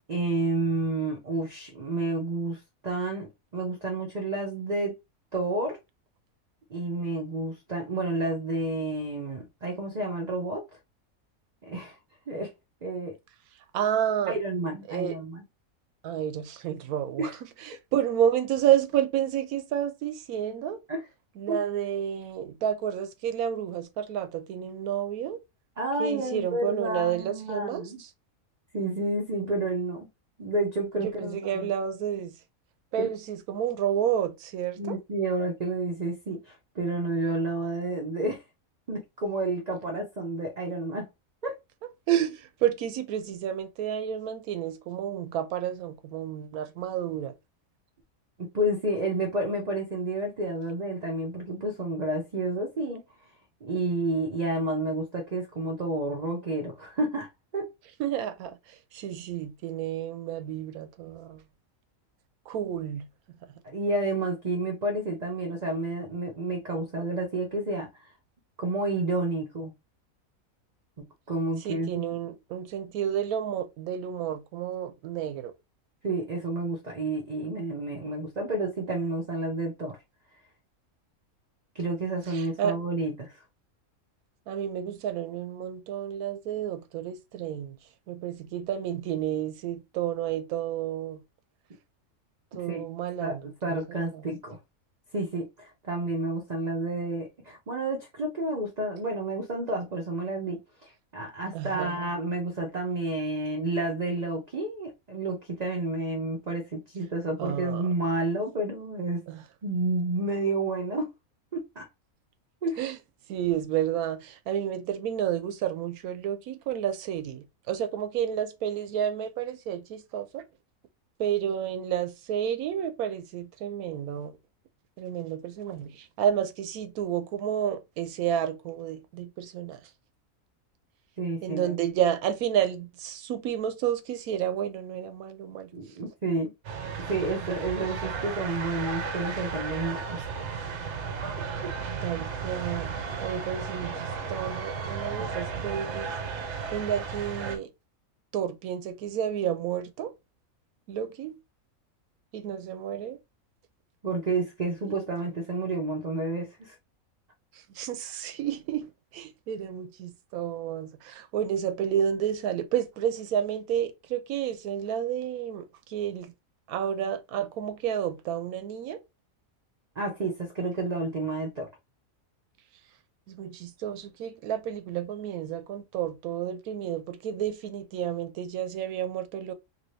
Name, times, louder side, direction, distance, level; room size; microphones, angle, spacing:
voice 1, 0.1-4.9 5.3-5.8 6.7-10.6 11.6-11.9 12.3-12.5 12.8-13.1 14.3-15.4 17.2-17.3 20.9-21.0 21.5-21.6 25.8-28.0 28.7-30.1 30.4-31.7 33.0-33.1 34.8-38.4 38.9-41.1 41.4-41.6 48.4-53.0 53.6-57.7 63.6-67.9 68.6-69.7 71.3-71.9 76.0-80.0 81.7-83.4 92.7-92.8 93.2-94.6 95.1-109.2 109.6-111.1 111.5-111.9 112.6-112.9 131.2-131.7 135.7-136.5 137.0-140.3 141.6-141.7 154.0-156.7 170.0-171.7, right 2 dB, 45° right, 0.5 m, -30 dB
voice 2, 13.7-14.4 14.9-15.2 16.0-17.3 17.6-20.8 21.4-25.4 26.0-28.1 31.0-32.3 32.9-35.0 42.1-47.3 58.0-61.4 62.5-63.6 71.6-75.5 82.3-82.8 84.5-87.8 88.1-91.2 92.5-94.3 101.5-102.1 107.4-107.9 109.3-109.4 112.8-113.0 113.3-120.4 121.2-124.3 125.0-129.9 131.4-135.7 142.0-146.1 146.7-147.7 148.3-150.1 150.9-151.4 152.3-153.2 157.5-166.3 166.7-169.0 173.3-179.5, right 10 dB, 90° right, 1.1 m, -30 dB
sound 1, 136.6-147.6, right 5 dB, 60° right, 0.9 m, -34 dB
2.8 x 2.7 x 3.1 m
omnidirectional pair, 1.5 m